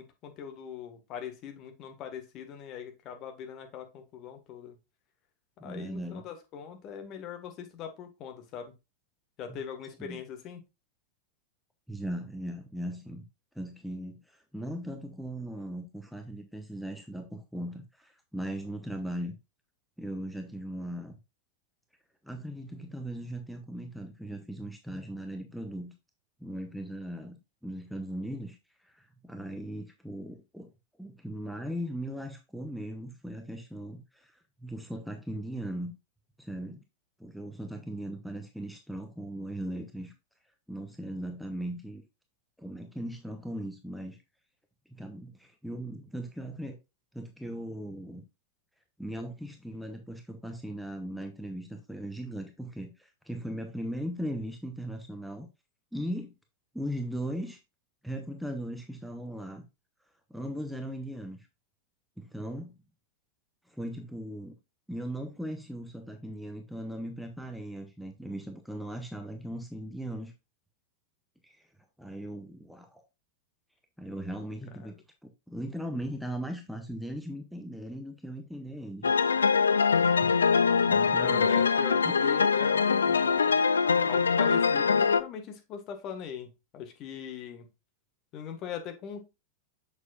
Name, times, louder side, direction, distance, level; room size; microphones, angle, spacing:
voice 1, 0.0-4.7 5.6-8.7 9.4-10.6 74.8-74.9 81.2-83.6 84.1-87.7 88.3-89.3, left 7 dB, 35° left, 1.5 m, -40 dB
voice 2, 5.6-6.3 9.5-9.6 10.0-10.2 11.9-13.3 13.5-19.4 20.0-21.2 22.2-25.9 26.4-30.7 31.0-35.9 36.4-36.8 37.2-40.1 40.7-42.0 42.6-44.2 44.9-46.8 47.1-48.2 49.0-55.5 55.9-56.3 56.7-57.6 58.0-59.7 60.3-61.5 62.2-62.8 63.7-64.6 64.9-70.3 71.4-71.7 72.0-73.0 74.0-79.1 80.2-81.7 82.0-82.1, equal, ahead, 0.9 m, -38 dB
sound 1, 79.0-85.2, left 5 dB, 75° left, 0.4 m, -23 dB
7.1 x 6.3 x 2.4 m
figure-of-eight pair, 90°, 0 cm